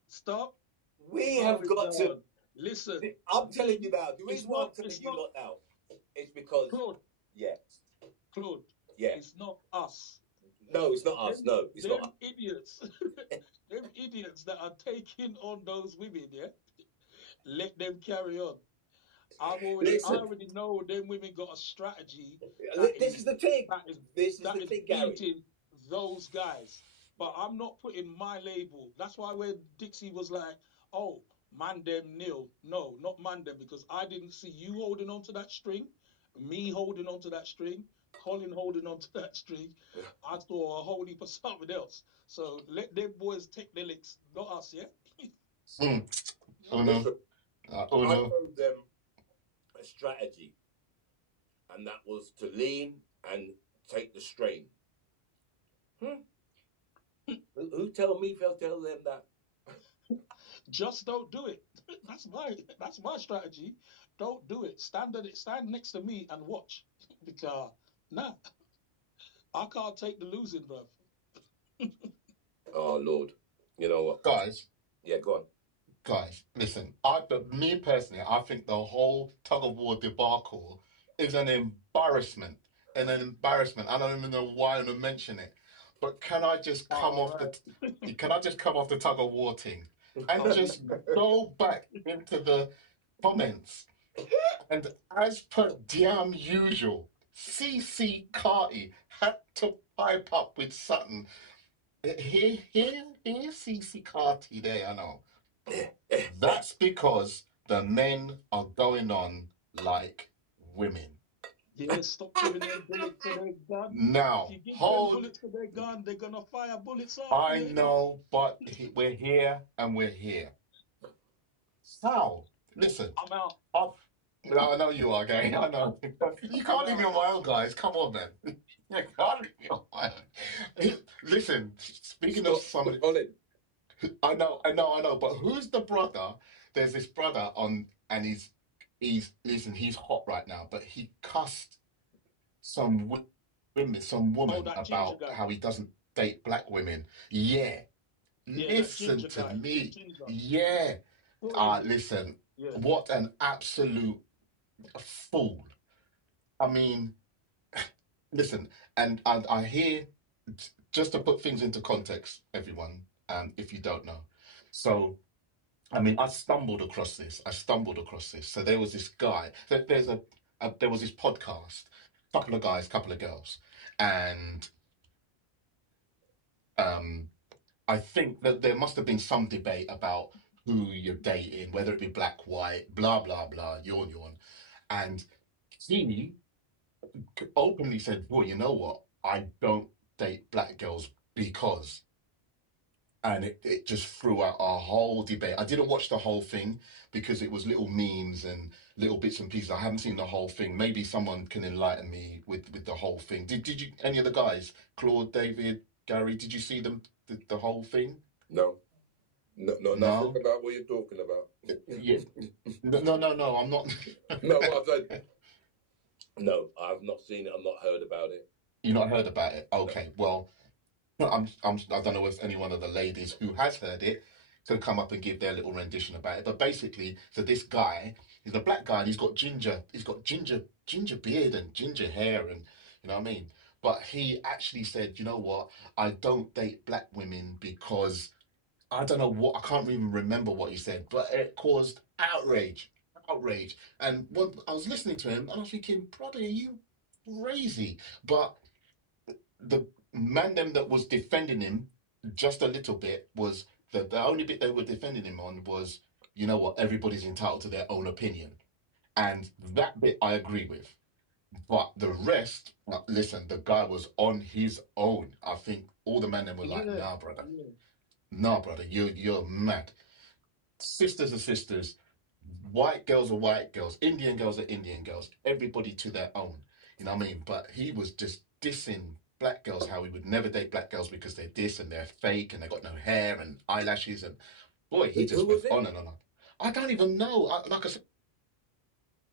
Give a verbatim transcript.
Stop. We oh, have got God. to listen. I'm telling you now. The reason why I'm telling you lot now is because Claude. Yeah. Claude. Yeah. It's not us. No, it's not us. Them, no, it's them not us. idiots. Them idiots that are taking on those women. Yeah. Let them carry on. I've already, I already know them women got a strategy. This is, is the thing. That is, this is that the is thing, Gary. Those guys. But I'm not putting my label. That's why when Dixie was like, oh, man them nil. No, not man them, because I didn't see you holding on to that string, me holding on to that string, Colin holding on to that string. I saw a whole heap of something else. So let them boys take their licks, not us, yeah? mm. Oh, no. Uh, oh, no. I told them a strategy, and that was to lean and take the strain. Hmm? Who, who tell me if I'll tell them that? Just don't do it. That's my that's my strategy. Don't do it. Stand at it. Stand next to me and watch. Because nah, I can't take the losing, bruv. Oh Lord, you know what, guys? Yeah, go on, guys. Listen, I but me personally, I think the whole tug of war debacle is an embarrassment. And an embarrassment. I don't even know why I'm gonna mention it. But can I just come oh, off right. the can I just come off the tug of war thing and just go back into the comments? And as per damn usual, C C Carty had to pipe up with something. Here, here, here, C C Carty there, I know. That's because the men are going on like women. Yeah, stop giving them bullets for their gun. Now, if you give hold. Them bullets for their gun, they're gonna fire bullets off. I me. know, but we're here and we're here. How? Listen. I'm out. I've, no, I know you are, Gary. I know. You can't leave me on my own, guys. Come on, man. You can't leave me on my own. Listen, speaking stop, of somebody. I know, I know, I know. But who's the brother? There's this brother on, and he's. He's listen. He's hot right now, but he cussed some women, some woman oh, about how he doesn't date black women. Yeah, yeah listen to guy. me. Yeah, ah, uh, listen. Yeah. What an absolute fool. I mean, listen, and and I hear just to put things into context, everyone. Um, if you don't know, so. I mean, I stumbled across this. I stumbled across this. So there was this guy. There's a, a there was this podcast. Couple of guys, couple of girls, and um, I think that there must have been some debate about who you're dating, whether it be black, white, blah blah blah, yawn yawn, and he openly said, "Well, you know what? I don't date black girls because." And it, it just threw out a whole debate. I didn't watch the whole thing because it was little memes and little bits and pieces. I haven't seen the whole thing. Maybe someone can enlighten me with, with the whole thing. Did did you any of the guys, Claude, David, Gary, did you see them the, the whole thing? No. No, no, no. Nothing about what you're talking about. Yeah. No, no, no, I'm not. No, what I said. No, I've not seen it. I've not heard about it. You've not heard about it? Okay, no. Well. I'm, I'm, I don't know if any one of the ladies who has heard it can come up and give their little rendition about it. But basically, so this guy, he's a black guy and he's got ginger, he's got ginger, ginger beard and ginger hair and, you know what I mean? But he actually said, you know what, I don't date black women because I don't know what, I can't even remember what he said, but it caused outrage, outrage. And when I was listening to him, I was thinking, brother, are you crazy? But the man them that was defending him just a little bit was the, the only bit they were defending him on was, you know what, everybody's entitled to their own opinion. And that bit I agree with. But the rest, listen, the guy was on his own. I think all the men them were like, yeah. nah, brother. Yeah. Nah, brother, you're, you're mad. Sisters are sisters. White girls are white girls. Indian girls are Indian girls. Everybody to their own. You know what I mean? But he was just dissing black girls, how he would never date black girls because they're this and they're fake and they got no hair and eyelashes and boy, he just went on and on. I don't even know. I, like I said,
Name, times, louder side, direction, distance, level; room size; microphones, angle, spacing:
voice 1, 0.1-0.5 1.4-2.1 2.6-3.1 3.6-3.9 4.3-5.2 6.7-6.9 8.3-8.6 9.4-10.2 11.3-11.5 11.8-13.2 13.7-16.5 17.1-18.6 19.1-22.4 22.8-23.1 23.7-24.0 24.4-25.4 25.7-26.8 27.2-30.5 30.9-31.2 31.5-35.9 36.3-37.8 38.2-42.0 42.3-44.9 45.2-45.3 57.3-57.4 59.8-59.9 60.4-61.6 61.9-66.8 67.2-67.7 68.1-68.3 69.2-70.8 71.8-72.1 86.9-87.5 87.8-88.1 90.4-90.9 111.7-114.0 114.5-117.9 123.2-123.5 126.7-127.2 144.5-145.4 148.6-150.3 151.4-151.9 152.6-152.8 266.6-267.1 267.4-267.7, left 7 dB, 55° left, 0.5 m, -38 dB
voice 2, 1.0-2.1 3.0-4.7 5.0-5.5 6.2-6.7 7.4-7.6 9.0-9.2 10.6-12.0 19.4-20.2 22.4-23.7 24.2-25.2 39.9-40.1 46.8-47.1 48.0-48.8 49.7-50.5 51.7-53.0 53.2-53.5 53.9-54.6 56.0-56.2 57.6-59.2 59.7-59.8 72.7-73.3 73.8-74.2 75.0-75.4 90.2-90.6 90.9-91.2 94.1-94.6 105.7-106.6 109.8-109.9 111.4-111.5 111.9-112.0 112.3-113.4 121.0-121.1 132.3-132.6 133.0-133.2 208.5-208.8 209.6-211.4 211.9-212.8 214.4-215.0 216.4-218.4 219.9-220.0 285.1-285.8, right 8 dB, 80° right, 0.8 m, -30 dB
voice 3, 45.7-46.2 46.6-47.0 47.7-48.3 74.2-74.6 76.0-80.7 81.2-82.5 82.9-87.3 88.2-89.8 90.3-90.8 91.1-91.8 92.1-92.7 93.2-93.8 94.7-94.8 95.1-97.0 97.4-99.7 100.0-101.6 102.0-105.2 106.4-107.4 107.7-109.4 109.7-110.1 110.7-111.1 113.9-115.2 117.3-120.5 121.9-122.4 122.8-123.1 123.7-123.9 124.4-128.5 128.9-133.0 134.0-137.8 138.1-138.5 139.0-141.7 142.6-143.2 143.8-144.6 144.9-145.8 146.2-147.8 148.5-149.9 150.3-151.0 151.6-152.3 152.7-154.2 154.9-155.6 156.6-157.1 157.7-157.9 158.3-160.0 160.6-163.0 163.3-165.1 165.9-170.2 170.6-172.1 172.3-174.6 176.8-177.3 177.9-180.3 180.7-185.2 185.8-186.3 187.4-189.0 189.2-189.9 190.2-191.1 191.4-192.0 193.2-205.8 206.1-207.0 207.3-208.2 209.9-210.3 211.7-212.2 212.8-214.4 218.8-220.4 221.2-224.2 224.7-230.6 230.9-233.5 233.8-238.3 238.9-242.9 243.3-246.8 247.3-248.5 249.6-249.8 250.1-251.8 252.2-253.6 253.9-256.0 256.4-258.5 259.2-260.9 261.7-262.6 262.9-267.3 268.3-269.8 270.2-270.3 270.8-271.9 272.4-279.1 279.4-284.7 284.9-285.4 285.7-286.1 286.4-288.0, right 4 dB, 55° right, 0.3 m, -30 dB
2.3 x 2.1 x 2.4 m
omnidirectional pair, 1.1 m